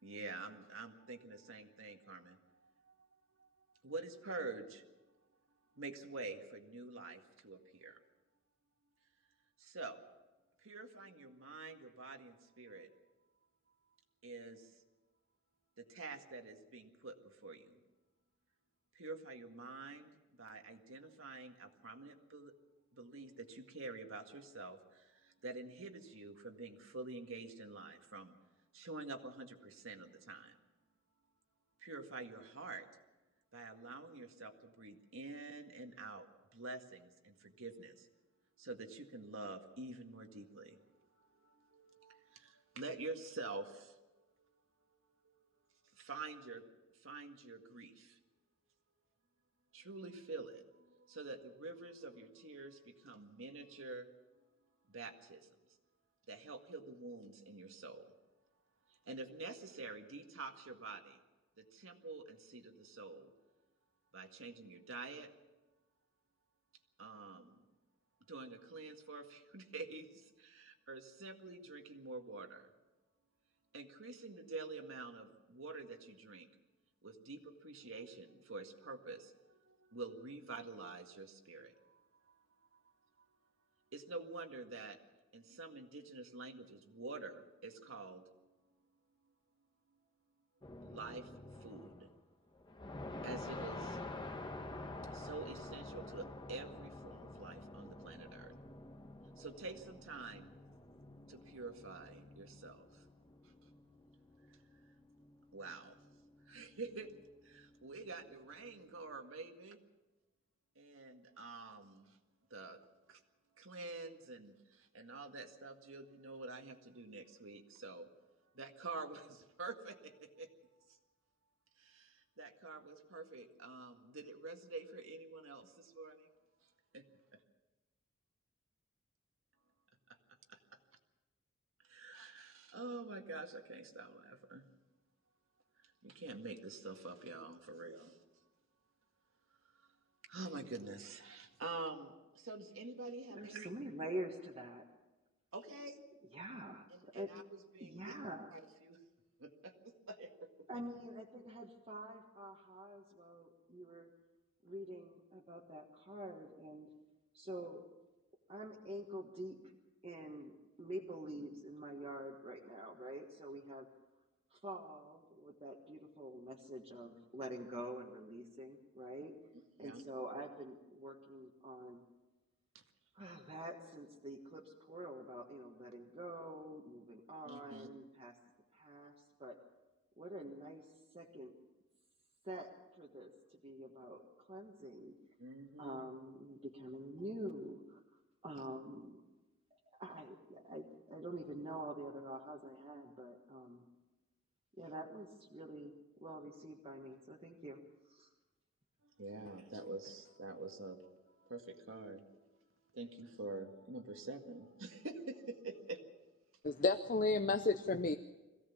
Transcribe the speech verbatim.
Yeah, I'm I'm thinking the same thing, Carmen. What is purge makes way for new life to appear. So, purifying your mind, your body, and spirit is the task that is being put before you. Purify your mind by identifying a prominent be- belief that you carry about yourself that inhibits you from being fully engaged in life, from showing up one hundred percent of the time. Purify your heart by allowing yourself to breathe in and out blessings and forgiveness so that you can love even more deeply. Let yourself find your, find your grief. Truly feel it so that the rivers of your tears become miniature baptisms that help heal the wounds in your soul. And if necessary, detox your body, the temple and seat of the soul, by changing your diet, um, doing a cleanse for a few days, or simply drinking more water. Increasing the daily amount of water that you drink with deep appreciation for its purpose will revitalize your spirit. It's no wonder that in some indigenous languages, water is called life food, as it is so essential to every form of life on the planet Earth. So take some time to purify yourself. Wow. We got the rain card, baby. And um, the cleanse and, and all that stuff, Jill, you know what I have to do next week. So that card was perfect. That card was perfect. Um, did it resonate for anyone else this morning? Oh my gosh, I can't stop laughing. You can't make this stuff up, y'all, for real. Oh my goodness. Um, so does anybody have There's any... so many layers to that. Okay. Yeah. And, and it, I was being yeah. quite a few layers. I mean, I think I had five ahas while you were reading about that card. And so I'm ankle deep in maple leaves in my yard right now, right? So we have fall with that beautiful message of letting go and releasing, right? Yeah. And so I've been working on oh, that since the eclipse portal about, you know, letting go, moving on, mm-hmm. past is the past. But what a nice second set for this to be about cleansing, mm-hmm. um, becoming new. Um, I, I I don't even know all the other ahas I had, but um, yeah, that was really well received by me. So thank you. Yeah, that was that was a perfect card. Thank you for number seven. It's definitely a message for me.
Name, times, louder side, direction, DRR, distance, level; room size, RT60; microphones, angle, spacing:
voice 1, 0.0-3.1 3.4-3.5 3.8-4.8 5.7-8.0 9.6-10.0 10.6-12.9 14.2-14.7 15.8-17.8 18.9-22.6 22.9-28.3 28.7-30.6 31.8-32.9 33.5-36.3 36.5-38.1 38.6-40.8 41.2-44.0 44.4-44.5 45.2-45.3 45.9-46.6 46.9-48.2 49.7-54.1 54.9-55.5 56.3-58.1 59.1-61.2 61.6-63.3 64.1-65.3 67.0-67.6 68.3-72.7 73.7-76.5 77.0-82.0 83.9-85.0 85.3-88.3 90.8-91.3 91.6-92.1 93.2-94.0 95.1-98.6 99.4-100.5 101.3-103.0 103.4-103.5 104.5-104.6 105.5-106.0 106.5-107.1 107.4-109.8 110.8-112.2 112.5-112.8 113.1-113.2 113.5-118.1 118.5-120.5 121.8-126.3 126.9-127.0 130.5-130.6 131.8-134.7 135.8-138.2 140.3-143.7 145.5-146.0 146.9-148.2 148.5-149.0 149.4-150.7 169.8-170.0 172.7-172.8 177.4-177.9 185.4-186.0 199.0-202.5 202.9-206.0, right 3 dB, 80° right, 5 dB, 1.9 m, -48 dB
sound 1, 90.6-92.2 92.6-109.0, left 2 dB, 25° left, 1.3 m, -50 dB
voice 2, 143.3-144.8 146.3-146.9 147.1-147.3 147.8-148.5 150.7-154.1 154.6-156.9 157.3-157.8 158.5-159.6 160.0-160.5 160.8-163.9 164.5-169.3 169.8-172.0 173.1-178.3 178.7-179.1 179.4-179.6 180.2-180.9 181.1-181.5 182.4-182.7 183.0-185.1 185.8-188.0 188.4-189.2 189.9-193.8 194.8-195.9 196.2-197.8 198.1-198.3, right 1 dB, 30° right, -1 dB, 1.5 m, -47 dB
voice 3, 206.6-208.2, left 3 dB, 45° left, 7 dB, 0.7 m, -32 dB
22.0 x 16.5 x 7.2 m, 1.1 s
head